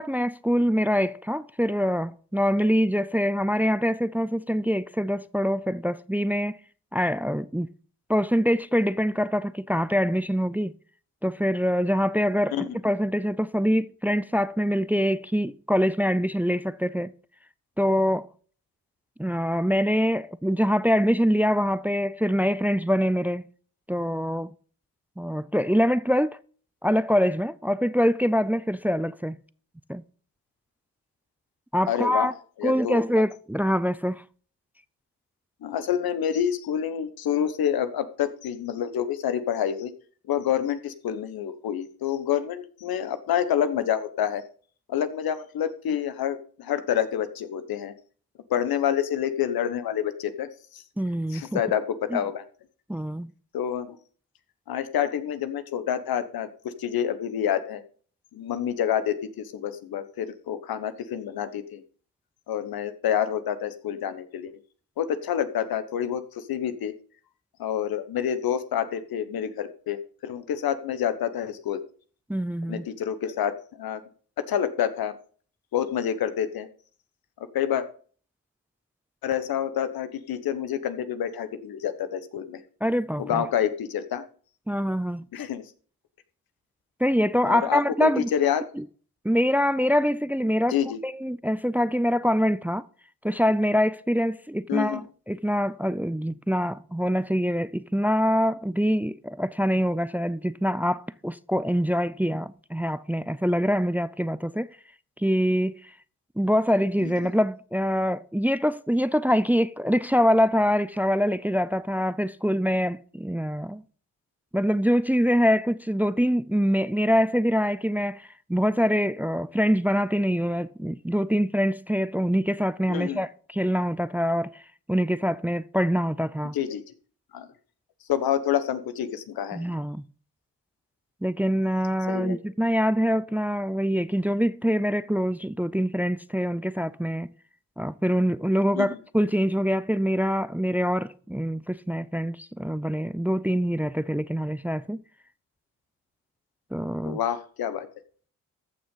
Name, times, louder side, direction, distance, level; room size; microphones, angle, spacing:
voice 1, 0.0-6.6 6.9-7.7 8.1-10.8 11.2-17.1 17.8-18.3 19.2-23.4 23.9-24.5 25.2-26.4 26.8-29.4 29.9-30.0 31.7-32.3 32.6-34.2 51.0-51.6 52.1-52.2 52.9-53.3 72.3-72.8 82.8-83.5 84.7-85.2 87.0-88.3 88.8-88.9 89.2-90.8 91.0-92.8 93.2-104.7 105.2-105.8 106.4-113.8 114.5-124.6 124.9-126.5 129.5-130.0 131.2-137.3 137.8-145.0 146.7-147.2, equal, 5° right, 0.4 m, -24 dB
voice 2, 31.9-32.3 32.6-33.2 35.6-39.9 40.3-44.4 44.9-47.9 48.5-50.8 51.3-51.8 52.1-52.4 53.5-54.0 54.7-57.8 58.3-61.8 62.5-64.5 65.0-66.9 67.6-71.8 72.6-73.5 73.8-74.0 74.5-75.1 75.7-76.7 77.5-77.9 79.2-82.6 83.2-84.2 85.3-85.6 87.4-88.6 90.7-91.0 94.7-95.0 107.0-107.3 122.9-123.2 126.5-126.8 127.3-127.5 128.1-129.6 132.1-132.4 138.7-138.9 147.0-147.9, left 9 dB, 85° left, 1.2 m, -28 dB
14.0 x 6.2 x 5.4 m
cardioid pair, 65°, 35 cm